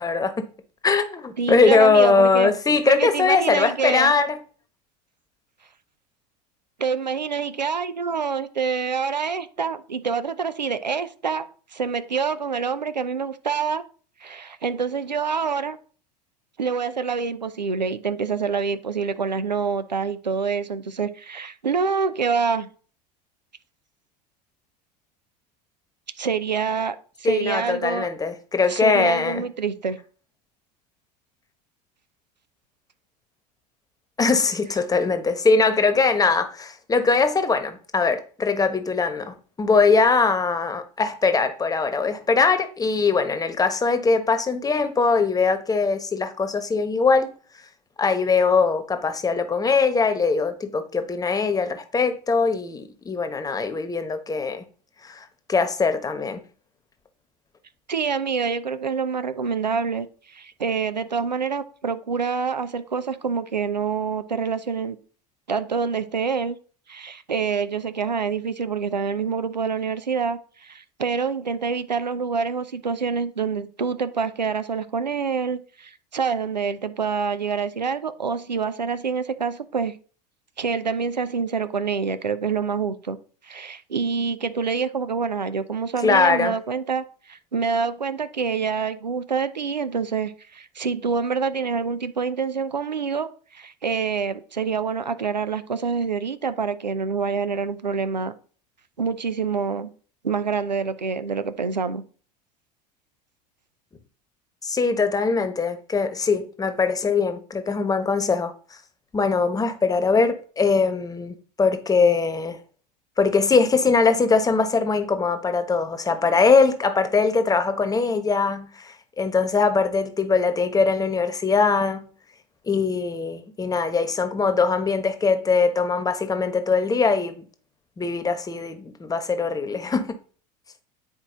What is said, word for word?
la verdad. Sí, claro, amiga, Pero porque, sí, creo porque que te eso de imaginas Salva a y que, esperar. te imaginas y que, ay, no, este, ahora esta, y te va a tratar así de esta, se metió con el hombre que a mí me gustaba, entonces yo ahora le voy a hacer la vida imposible, y te empieza a hacer la vida imposible con las notas y todo eso, entonces, no, que va, sería, Sí, no, sería algo, totalmente. Creo sería algo muy que triste. sí, totalmente. Sí, no, creo que nada. Lo que voy a hacer, bueno, a ver, recapitulando. Voy a, a esperar por ahora, voy a esperar y bueno, en el caso de que pase un tiempo y vea que si las cosas siguen igual, ahí veo capaz si hablo con ella y le digo tipo qué opina ella al respecto y, y bueno, nada, y voy viendo qué, qué hacer también. Sí, amiga, yo creo que es lo más recomendable. Eh, de todas maneras, procura hacer cosas como que no te relacionen tanto donde esté él. Eh, yo sé que ajá, es difícil porque están en el mismo grupo de la universidad, pero intenta evitar los lugares o situaciones donde tú te puedas quedar a solas con él, ¿sabes? Donde él te pueda llegar a decir algo, o si va a ser así en ese caso, pues que él también sea sincero con ella, creo que es lo más justo. Y que tú le digas como que, bueno, ajá, yo como su amiga me he dado Claro. cuenta, me he dado cuenta que ella gusta de ti, entonces si tú en verdad tienes algún tipo de intención conmigo, eh, sería bueno aclarar las cosas desde ahorita para que no nos vaya a generar un problema muchísimo más grande de lo que, de lo que pensamos. Sí, totalmente. Que sí, me parece bien. Creo que es un buen consejo. Bueno, vamos a esperar a ver, em, porque, porque sí, es que si no la situación va a ser muy incómoda para todos. O sea, para él, aparte de él que trabaja con ella, entonces aparte el tipo la tiene que ver en la universidad y, y nada, ya y son como dos ambientes que te toman básicamente todo el día y vivir así va a ser horrible.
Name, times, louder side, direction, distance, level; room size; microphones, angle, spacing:
voice 1, 0.0-0.5 0.8-4.4 27.2-29.4 34.2-47.3 48.0-54.6 55.0-56.4 86.0-86.5 104.6-108.5 109.1-112.6 113.2-122.0 122.7-127.4 128.0-130.1, left 4 dB, 15° left, 1.1 m, -21 dB
voice 2, 1.4-2.5 2.9-4.1 6.8-13.8 14.2-15.8 16.6-22.7 26.2-28.1 28.7-30.0 57.9-65.0 65.5-66.6 66.9-79.9 80.6-83.2 83.4-98.3 99.0-99.9 100.2-102.0, right 5 dB, 85° right, 0.7 m, -26 dB
9.7 x 4.6 x 3.9 m
figure-of-eight pair, 75°, 21 cm